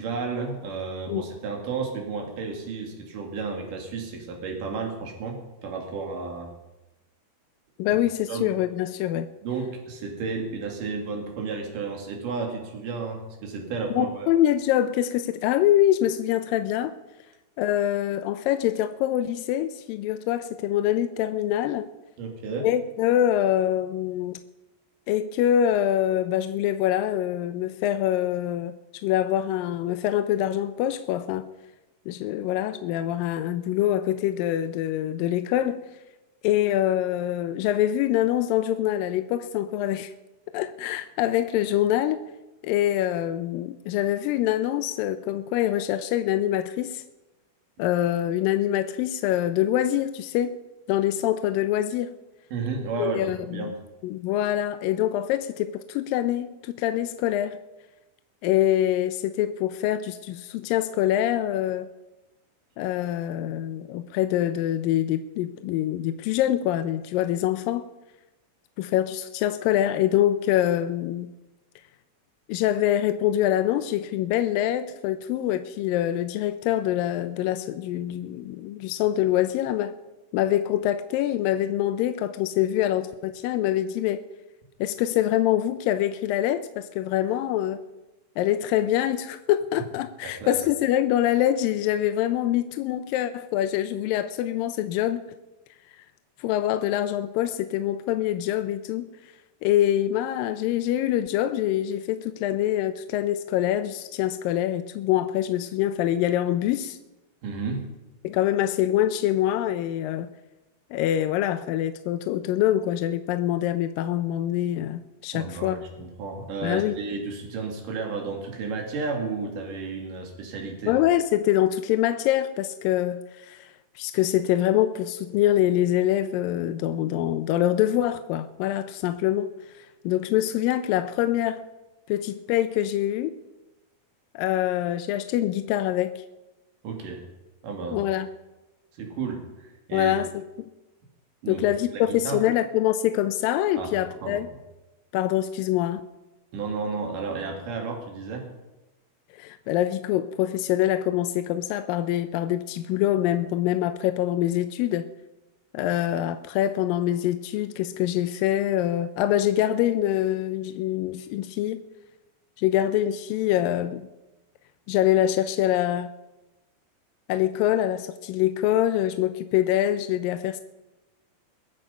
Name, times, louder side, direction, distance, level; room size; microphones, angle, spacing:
voice 1, 0.0-6.5 7.9-8.0 8.3-8.5 9.4-14.3 22.2-22.7 52.5-53.8 90.2-90.6 107.4-107.8 115.3-120.9 136.8-137.2 137.6-138.0 139.0-140.1 141.4-141.6 142.3-142.4 143.8-143.9 144.2-144.4 146.5-148.5, right 4 dB, 60° right, 3.6 m, -32 dB
voice 2, 7.8-9.3 13.9-17.0 17.6-21.9 22.6-24.4 25.1-28.8 29.0-31.5 32.1-35.8 36.4-40.1 40.5-42.2 42.6-47.0 47.8-50.6 50.9-52.2 53.0-53.7 54.0-57.6 58.4-61.9 62.8-67.9 68.8-71.3 72.5-80.0 80.3-84.2 84.8-87.8 88.4-95.3 96.4-99.1 99.6-107.0 108.2-110.3 110.9-115.8 116.6-117.0 120.9-131.7 132.1-133.4 134.4-136.2 137.9-138.3 139.9-140.7 141.5-144.5 145.1-146.0 149.4-155.1 155.7-161.9 162.6-164.1 164.9-166.1 167.3-170.6, left 12 dB, 80° left, 2.1 m, -25 dB
22.0 x 7.8 x 5.6 m
omnidirectional pair, 4.4 m